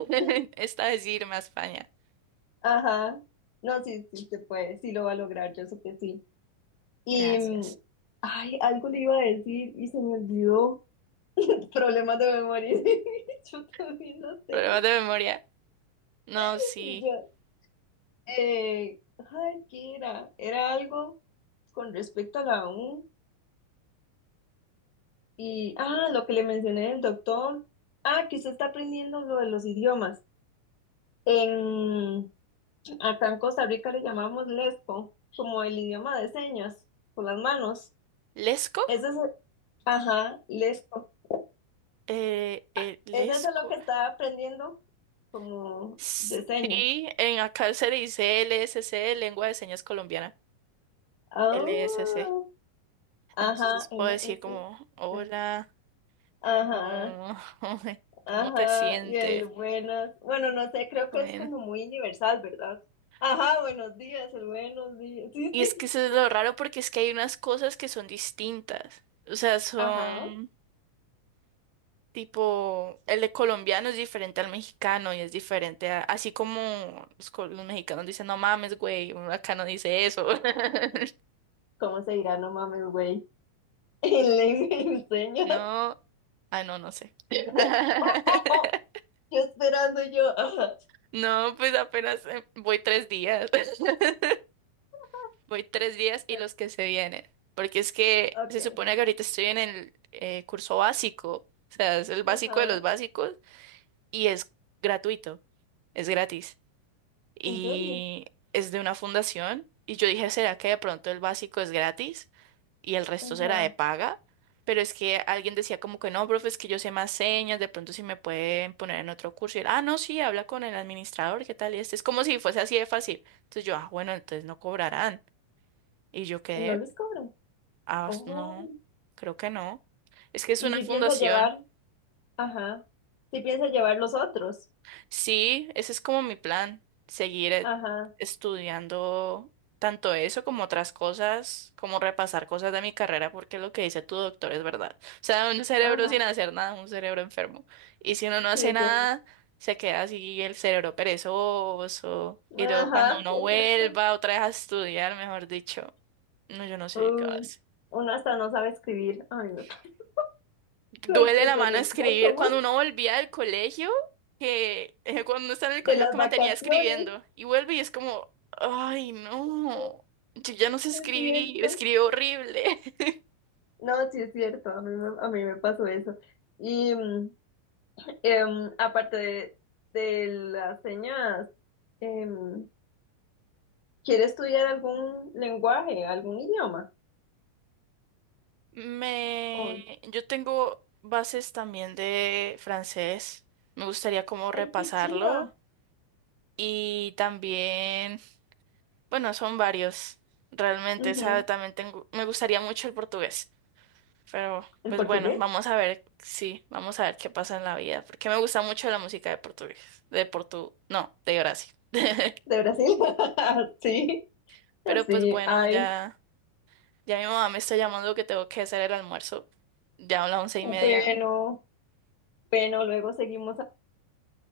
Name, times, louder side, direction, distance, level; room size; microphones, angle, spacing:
voice 1, 0.0-1.9 7.1-7.4 14.5-15.4 16.3-17.0 38.4-38.9 42.1-43.7 46.0-46.4 46.7-50.3 51.5-52.3 53.4-53.7 54.0-55.7 56.7-58.0 58.3-59.4 61.1-61.5 65.5-69.0 69.3-70.5 72.2-81.1 85.5-85.9 86.5-87.0 87.3-88.7 91.1-94.4 95.5-97.2 97.6-101.4 101.8-103.8 104.1-104.4 104.8-105.4 106.0-106.5 107.4-108.2 108.5-109.6 109.9-112.2 112.9-114.2 114.7-123.2 123.5-125.2 126.1-126.8 127.9-128.7 129.2-129.8 130.3-131.5 134.9-136.8 137.1-137.7 138.2-139.5 139.8-149.2 149.6-155.9 156.5-157.4 159.6-159.7 161.0-164.1 164.4-168.3 168.6-170.0 170.4-173.1 188.8-190.8 191.0-193.4 193.8-195.5 196.6-198.3 199.1-200.1 200.5-203.4 204.3-206.0 206.2-212.3 214.9-216.1 217.1-219.4 220.0-221.1, right 15 dB, 85° right, 2.2 m, -29 dB
voice 2, 2.6-3.2 3.6-6.2 7.1-7.7 8.2-10.8 11.4-13.2 13.5-14.9 16.4-17.3 18.3-18.9 19.3-21.1 21.8-23.0 25.4-27.6 28.0-30.1 31.3-32.3 32.8-35.1 35.3-36.7 37.2-37.8 38.9-39.3 39.9-41.0 41.3-41.4 42.8-42.9 43.1-44.7 45.3-45.9 46.2-46.8 51.3-52.4 53.4-54.6 55.1-55.2 56.4-57.1 58.3-62.8 63.2-65.7 69.8-70.3 81.8-83.2 84.0-85.6 87.6-87.7 88.0-88.7 89.3-90.7 94.9-95.3 96.3-96.4 98.4-98.7 102.3-102.8 107.5-108.0 113.2-113.7 126.6-127.3 128.1-128.7 130.6-131.6 132.4-132.8 133.3-134.6 137.6-138.1 145.8-146.1 148.5-148.9 152.5-153.9 157.0-157.5 157.9-159.8 160.2-160.3 161.1-162.5 165.9-167.0 169.7-169.9 170.9-171.8 173.8-176.1 176.6-177.3 178.0-179.5 179.9-181.4 182.0-182.7 184.1-186.8 189.5-189.8 194.5-195.5 201.0-201.4 204.8-205.4 212.5-214.2 214.9-215.9 220.6-221.6 222.5-223.6, left 7 dB, 65° left, 2.6 m, -28 dB
9.1 x 4.1 x 5.5 m
omnidirectional pair, 3.8 m